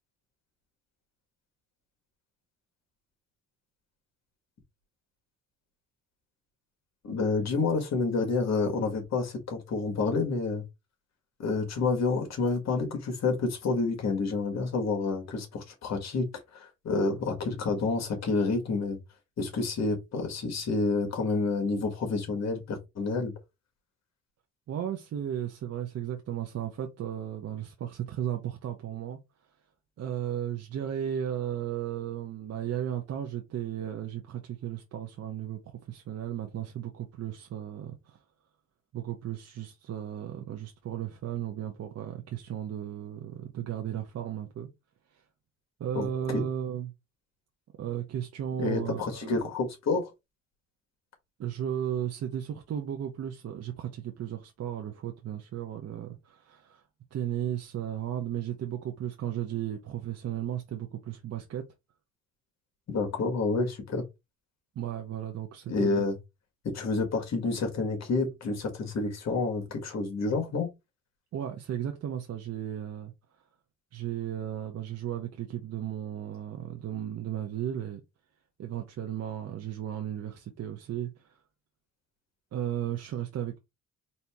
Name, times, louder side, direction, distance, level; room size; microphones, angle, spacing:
voice 1, 7.0-10.6 11.4-16.3 16.5-19.0 19.4-23.3 45.9-46.1 46.3-46.4 48.6-50.1 62.9-64.0 65.7-66.2 66.6-70.7, left 3 dB, 60° left, 1.8 m, -29 dB
voice 2, 24.7-29.2 30.0-38.2 38.9-44.7 45.1-45.2 45.8-46.9 47.8-49.4 51.4-56.8 57.1-61.6 64.8-66.0 71.3-73.1 73.9-78.0 78.6-81.4 82.5-83.6, right 10 dB, 55° right, 0.8 m, -35 dB
4.2 x 2.8 x 3.5 m
cardioid pair, 90°, 30 cm